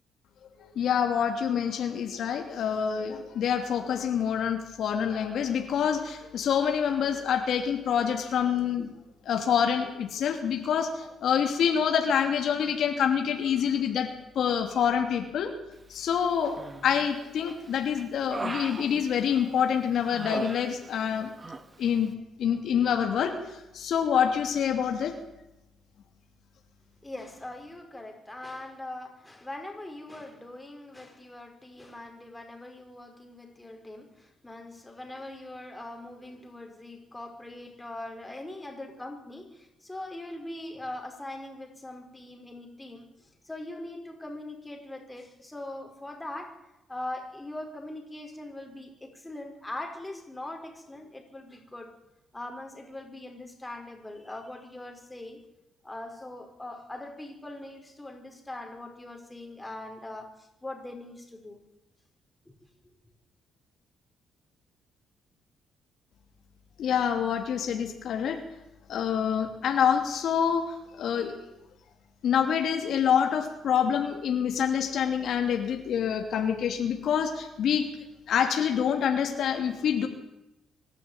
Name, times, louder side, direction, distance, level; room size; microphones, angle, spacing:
voice 1, 0.6-8.9 9.2-14.1 14.3-15.5 15.9-21.3 21.8-22.1 22.4-25.1 66.8-68.4 68.9-71.4 72.2-77.9 78.3-80.1, left 8 dB, 70° left, 2.9 m, -26 dB
Human voice, 16.4-17.1 17.5-19.6 20.0-21.1 21.4-21.7, right 3 dB, 25° right, 1.6 m, -38 dB
voice 2, 27.0-52.0 52.3-55.4 55.8-61.6 62.5-62.6, left 1 dB, 10° left, 5.4 m, -41 dB
25.5 x 12.0 x 9.1 m
cardioid pair, 90°, 0 cm